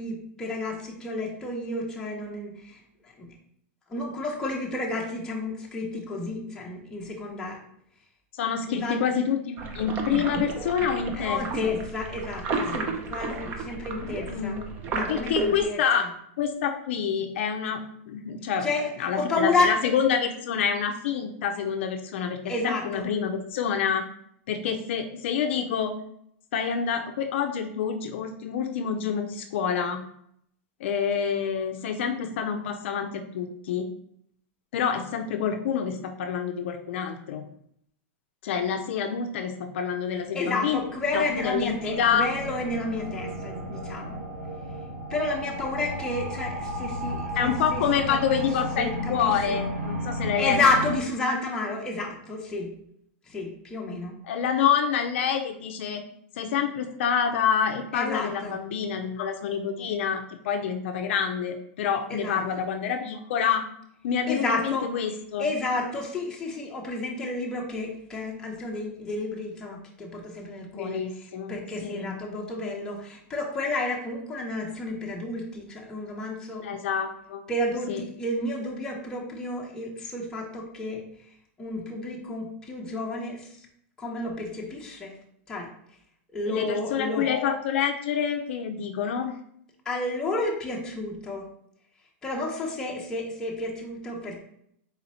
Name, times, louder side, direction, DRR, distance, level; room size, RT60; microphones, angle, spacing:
voice 1, 0.0-3.3 3.9-7.6 8.7-9.0 11.1-14.6 14.9-16.1 18.6-19.7 22.4-23.1 40.3-44.2 45.1-47.8 48.1-48.5 48.8-49.6 50.3-52.7 53.3-54.2 57.9-58.6 62.1-62.6 64.3-64.9 65.4-76.7 77.5-81.0 81.6-83.7 84.0-85.1 85.5-85.7 86.3-87.3 89.8-91.5 92.2-94.4, left 2 dB, 10° left, -2 dB, 0.8 m, -31 dB
voice 2, 8.3-11.8 14.3-14.7 15.1-16.0 16.4-18.7 19.0-24.1 24.5-26.0 26.5-30.0 30.8-33.9 34.7-37.4 38.4-40.8 41.1-42.3 47.4-50.6 54.3-56.0 56.4-63.6 64.0-65.5 70.7-72.1 76.6-77.4 77.9-78.0 86.5-89.4, left 7 dB, 60° left, 5 dB, 0.5 m, -27 dB
sound 1, 9.6-15.7, right 3 dB, 25° right, 0.5 m, -32 dB
sound 2, 40.3-51.0, equal, 90° right, 1.5 m, -34 dB
4.1 x 2.8 x 4.1 m, 0.69 s
supercardioid pair, 165°, 7 cm